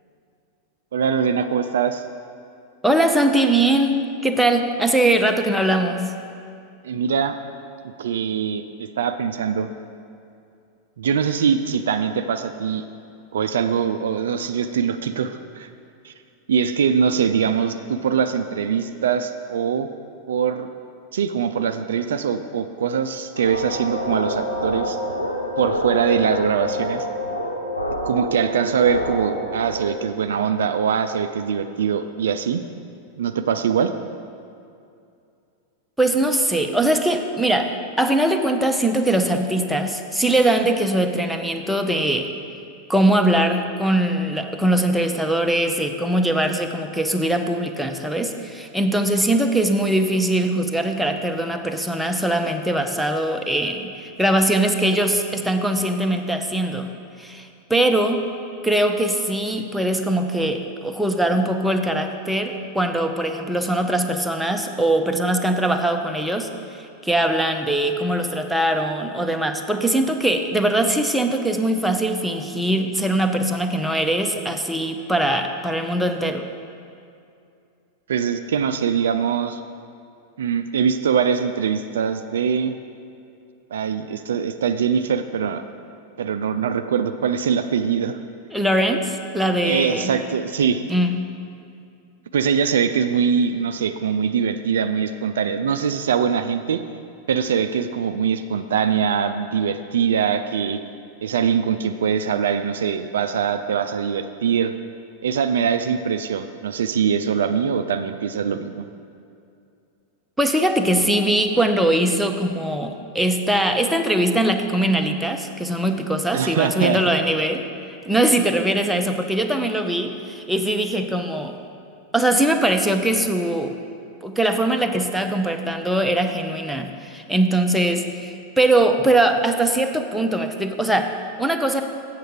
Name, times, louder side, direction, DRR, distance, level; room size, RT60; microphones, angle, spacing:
voice 1, 0.9-2.0 6.8-7.4 8.0-9.7 11.0-12.8 13.3-15.7 16.0-16.1 16.5-19.9 20.3-20.7 21.1-25.0 25.6-27.1 28.0-32.6 33.2-33.9 78.1-79.6 80.4-82.7 83.7-85.6 86.2-88.2 89.6-90.8 92.3-96.8 97.3-100.8 101.2-104.7 105.2-108.8 116.3-117.0, right 7 dB, 65° right, 9 dB, 0.3 m, -22 dB
voice 2, 2.8-6.1 36.0-42.3 42.9-56.9 57.2-58.2 58.6-76.5 88.5-90.2 90.9-91.3 110.4-117.6 118.1-121.6 122.1-123.8 124.2-131.8, right 1 dB, ahead, 4 dB, 0.6 m, -21 dB
sound 1, 23.3-29.9, equal, 90° left, 0.8 m, -27 dB
7.7 x 7.2 x 5.0 m, 2.5 s
figure-of-eight pair, 90°, 0 cm